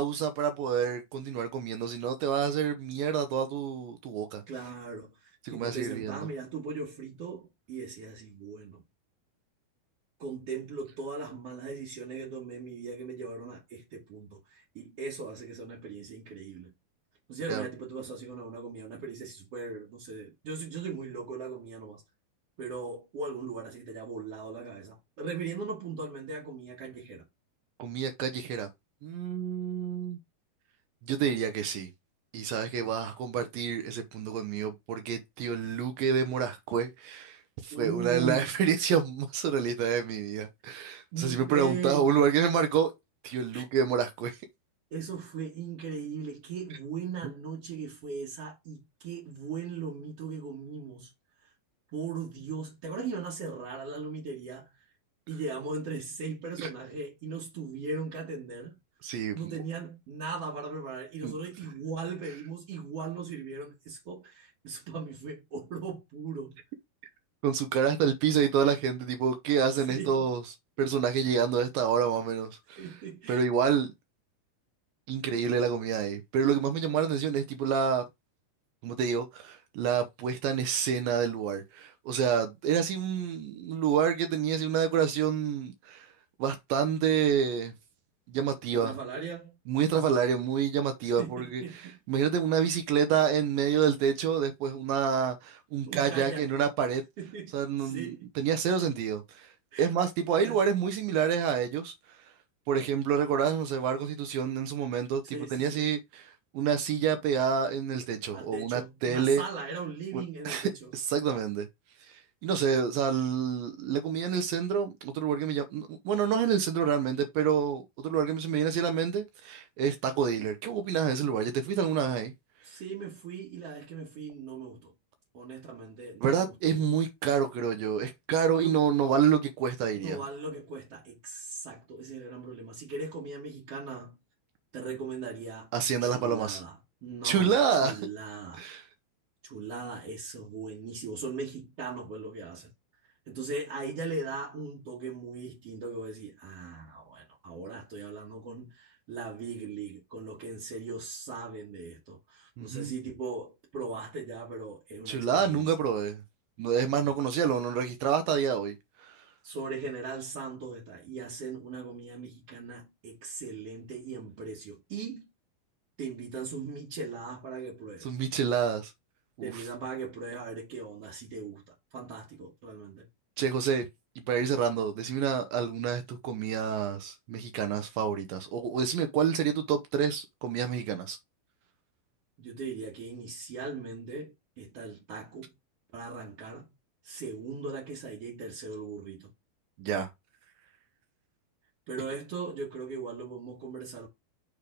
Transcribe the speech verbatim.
pausa para poder continuar comiendo, si no te vas a hacer mierda toda tu, tu boca. Claro. Si comes así riendo. Mirás tu pollo frito y decías así, bueno, contemplo todas las malas decisiones que tomé en mi vida que me llevaron a este punto. Y eso hace que sea una experiencia increíble. No sé, claro. Tipo, tú vas así con una comida, una experiencia así súper, no sé, yo soy, yo soy muy loco de la comida nomás, pero o algún lugar así que te haya volado la cabeza. Refiriéndonos puntualmente a comida callejera. Comida callejera. Mm, yo te diría que sí. Y sabes que vas a compartir ese punto conmigo porque Tío Luque de Morascue fue una de las experiencias más surrealistas de mi vida. O sea, si me preguntas un lugar que me marcó, Tío Luque de Morascue. Eso fue increíble. Qué buena noche que fue esa y qué buen lomito que comimos. Por Dios. ¿Te acuerdas que iban a cerrar a la lomitería y llegamos entre seis personajes y nos tuvieron que atender? Sí. No tenían nada para preparar y nosotros igual pedimos, igual nos sirvieron. Eso, eso para mí fue oro puro. Con su cara hasta el piso y toda la gente, tipo, ¿qué hacen sí. estos personajes llegando a esta hora más o menos? Pero igual, increíble la comida ahí. Pero lo que más me llamó la atención es tipo la, ¿cómo te digo? La puesta en escena del lugar. O sea, era así un, un lugar que tenía así una decoración bastante llamativa. ¿Estrafalaria? Muy estrafalaria, muy llamativa, porque imagínate una bicicleta en medio del techo, después una, un Una kayak kayak. en una pared. O sea, no- Sí. tenía cero sentido. Es más, tipo, hay lugares muy similares a ellos. Por ejemplo, ¿recordás, no sé, Bar Constitución en su momento? Tipo, Sí, sí, tenía sí. así una silla pegada en el techo Al o una techo. Una tele. sala, era un living en el techo. Exactamente. Y no sé, o sea, l- la comida en el centro, otro lugar que me llama, bueno, no es en el centro realmente, pero otro lugar que se me viene así a la mente es Taco Dealer. ¿Qué opinas de ese lugar? ¿Ya te fuiste alguna vez ahí? Sí, me fui y la vez que me fui no me gustó. Honestamente, no me ¿Verdad? Es gustó. muy caro, creo yo. Es caro y No, no, no vale lo que cuesta, no diría. vale lo que cuesta. Exacto, ese es el gran problema. Si quieres comida mexicana, te recomendaría Hacienda Las Palomas. Chulada. No, ¡Chulada! Chulada. Chulada es buenísimo. Son mexicanos, pues, lo que hacen. Entonces, a ella le da un toque muy distinto que voy a decir, ah, bueno, ahora estoy hablando con la Big League, con los que en serio saben de esto. No sé Ujú. si, tipo, probaste ya, pero es una Chulada nunca experiencia. probé. No, es más, no conocía, lo no registraba hasta el día de hoy. Sobre General Santos está, y hacen una comida mexicana excelente y en precio. Y te invitan sus micheladas para que Son pruebes. micheladas. Te Uf. invitan para que pruebes a ver qué onda, si te gusta. Fantástico, realmente. Che, José, y para ir cerrando, decime una- alguna de tus comidas mexicanas favoritas. O, o decime cuál sería tu top tres comidas mexicanas. Yo te diría que inicialmente está el taco para arrancar, segundo la quesadilla y tercero el burrito. Ya. Pero esto yo creo que igual lo podemos conversar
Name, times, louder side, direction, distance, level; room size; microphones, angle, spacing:
voice 1, 0.0-4.4 5.4-6.3 17.5-17.6 27.8-28.7 29.0-30.2 31.0-31.9 32.3-42.9 43.2-44.4 56.6-56.7 59.0-59.4 61.2-61.3 67.4-70.4 70.8-72.9 73.3-73.9 75.1-78.0 78.8-86.1 86.4-87.7 88.3-88.9 89.7-91.6 92.1-97.0 97.5-99.5 99.8-101.9 102.7-109.4 110.1-111.7 112.1-122.3 126.2-130.2 135.7-136.6 137.2-138.0 138.6-138.8 152.6-152.9 155.1-156.2 156.6-159.2 168.0-168.9 169.4-169.6 173.4-173.9 174.2-181.2 189.8-190.1, right 7 dB, 80° right, 2.3 m, -28 dB
voice 2, 4.5-8.8 10.2-16.7 17.3-22.0 22.6-27.3 37.7-38.5 41.1-42.1 43.5-43.6 44.9-51.1 51.4-51.5 51.9-54.8 55.3-58.7 59.3-66.6 69.9-70.3 72.8-73.4 88.7-89.6 91.0-92.0 95.9-96.5 97.2-98.3 99.7-99.9 100.5-100.6 105.2-105.9 108.3-110.9 122.6-124.9 125.3-126.8 128.6-128.8 130.0-134.2 134.7-135.7 136.0-138.6 139.4-142.7 143.3-155.8 159.4-165.3 166.0-168.2 169.4-173.1 182.4-185.5 185.9-186.7 187.0-189.3 191.9-194.1, right 5 dB, 55° right, 1.9 m, -39 dB
6.7 x 3.4 x 5.0 m
omnidirectional pair, 4.3 m